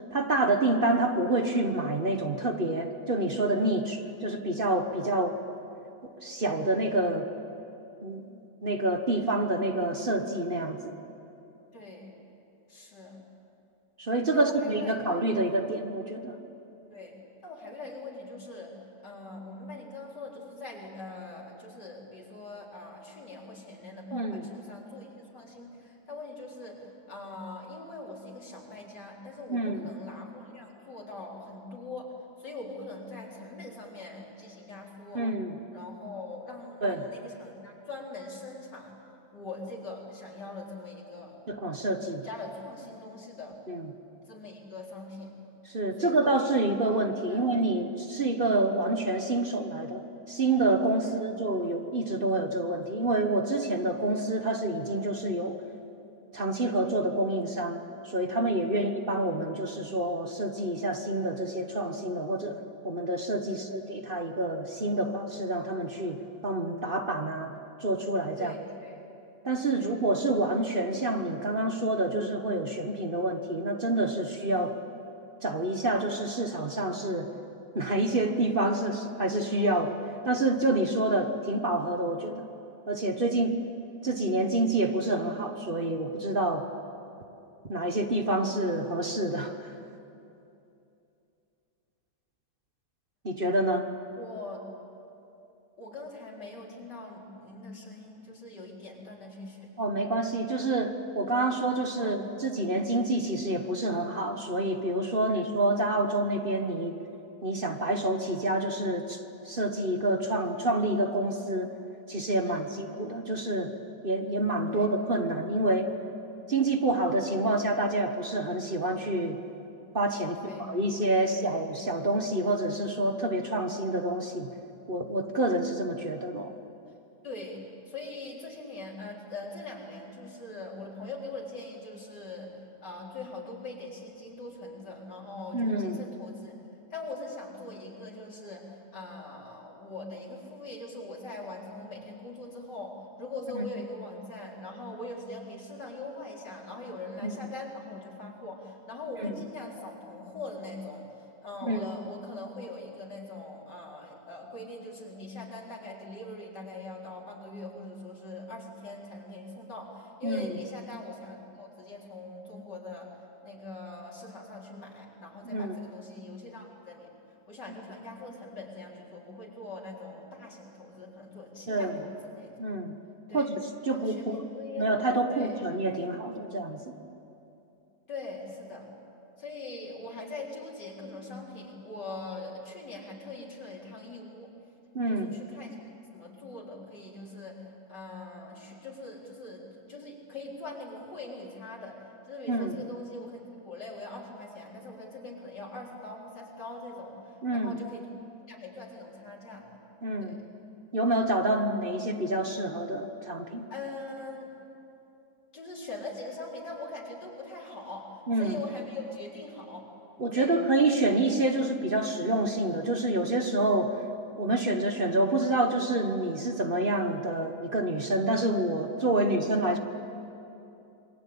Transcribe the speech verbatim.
他大的订单他不会去买那种特别，就你说的 niche， 就是比较比较小的那个那个地方的那个设计那样子。对，是。所以这个是一个考虑的一个点，我觉得。对，那我还遇到一个问题就是，呃，我明白你刚刚说的就是在于呃，就是比如说啊、呃，去年或前年的爆款基本上做一些创新。但问题就是，啊、呃，因为我是一个小卖家，但是我不可能拿货量做到很多，所以我不可能在成本上面进行压缩，嗯、然后让那个厂家专门生产我这个想要的这么一个这款设计加了创新东西的，嗯，这么一个商品。是这个倒是一个问题，因为你是一个完全新手来的。新的公司就有一直都会有这个问题，因为我之前的公司它是已经就是有长期合作的供应商，所以他们也愿意帮我们，就是说设计一下新的这些创新的，或者我们的设计师给他一个新的款式，让他们去帮我们打版啊，做出来这样。但是如果是完全像你刚刚说的，就是会有选品的问题，那真的是需要找一下，就是市场上是哪一些地方是还是需要的。但是就你说的挺饱和的，我觉得，而且最近这几年经济也不是很好，所以我不知道哪一些地方是合适的。你觉得呢？我我刚才没有听到您的声音，就是有一点断断续续。哦，没关系，就是我刚刚说，就是这几年经济其实也不是很好，所以比如说你说在澳洲那边你。你想白手起家，就是设计一个创创立一个公司，其实也蛮辛苦的，就是也也蛮多的困难，因为经济不好的情况下，大家也不是很喜欢去花钱去买一些小小东西，或者是说特别创新的东西。我我个人是这么觉得咯。对，所以这些年，呃呃，这两年就是我的朋友给我的建议就是，啊、呃，最好多备点现金，多存着，然后就是谨慎投资。嗯，但我是想做一个，就是啊、呃，我的一个副业，就是我在完成我每天工作之后，如果说我有一个网站，然后我有时间可以适当优化一下，然后有人来下单，然后我就发货，然后我会尽量少囤货的那种。嗯、呃，我我可能会有一个那种啊呃规定，就是你下单大概 delivery 大概要到半个月，或者说是二十天才能给你送到，因为你下单我才能够直接从中国的那个市场上去买，然后再把这个东西邮寄到你这里。我想就想压缩成本这样去做，不会做那种大型投资，可能做轻量投资那种。嗯，或者就不不没有太多库存也挺好的这样子。对，是的。所以我还在纠结各种商品。我去年还特意去了一趟义乌，嗯，就是去看一下怎么做的，可以就是，嗯、呃，就是就是就是可以赚那个汇率差的。就是比如说这个东西我可能国内我要二十块钱，但是我在这边可能要二十刀或三十刀这种，然后就可以价可以赚这种差价。嗯，有没有找到哪一些比较适合的产品？嗯。就是选了几个商品，但我感觉都不太好，嗯、所以我还没有决定好。我觉得可以选一些就是比较实用性的，就是有些时候我们选择选择，我不知道就是你是怎么样的一个女生，但是我作为女生来说。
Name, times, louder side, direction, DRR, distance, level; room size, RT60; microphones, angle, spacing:
voice 1, 0.1-5.3 6.2-7.3 8.0-8.3 8.6-11.0 14.0-16.4 24.1-24.5 29.5-29.9 35.1-35.6 36.8-37.0 41.5-42.2 43.7-43.9 45.7-55.6 56.3-67.5 67.8-68.5 69.4-74.8 75.4-77.3 77.7-80.0 80.2-82.5 82.9-83.6 84.0-86.7 87.7-89.7 93.2-93.9 99.8-106.9 107.4-111.7 112.1-113.7 114.0-115.9 116.5-119.4 119.9-124.5 124.9-126.5 135.5-136.0 143.5-143.7 147.2-147.3 149.2-149.3 151.6-151.8 160.2-160.6 165.4-165.8 171.7-172.0 172.6-172.9 173.3-173.5 173.9-174.4 174.8-176.9 184.9-185.3 192.5-192.7 197.4-197.7 200.0-200.4 200.9-203.7 208.3-208.6 210.2-214.0 214.4-219.8, right 2 dB, 35° right, 5 dB, 1.3 m, -28 dB
voice 2, 11.7-12.1 12.7-13.2 14.3-15.0 16.9-17.2 17.4-18.8 19.0-35.2 35.7-38.9 39.3-41.4 42.2-43.6 44.3-45.3 46.0-46.3 47.2-47.5 51.0-51.3 58.8-58.9 63.5-63.6 68.4-69.0 69.7-69.9 94.2-94.6 95.8-99.7 102.0-102.2 105.3-105.4 112.5-112.6 114.7-114.9 120.2-120.7 121.2-121.6 127.2-132.5 132.8-136.6 136.9-163.2 163.4-167.1 167.5-172.5 173.3-173.5 173.9-174.9 175.3-175.6 176.0-176.1 176.4-176.6 178.1-178.9 179.4-184.5 185.1-198.1 198.5-199.8 200.2-200.4 203.7-204.5 205.5-209.9 210.3-210.6 219.2-219.4, left 2 dB, 90° left, -2 dB, 4.7 m, -42 dB
27.5 x 22.5 x 8.6 m, 2.8 s
omnidirectional pair, 1.8 m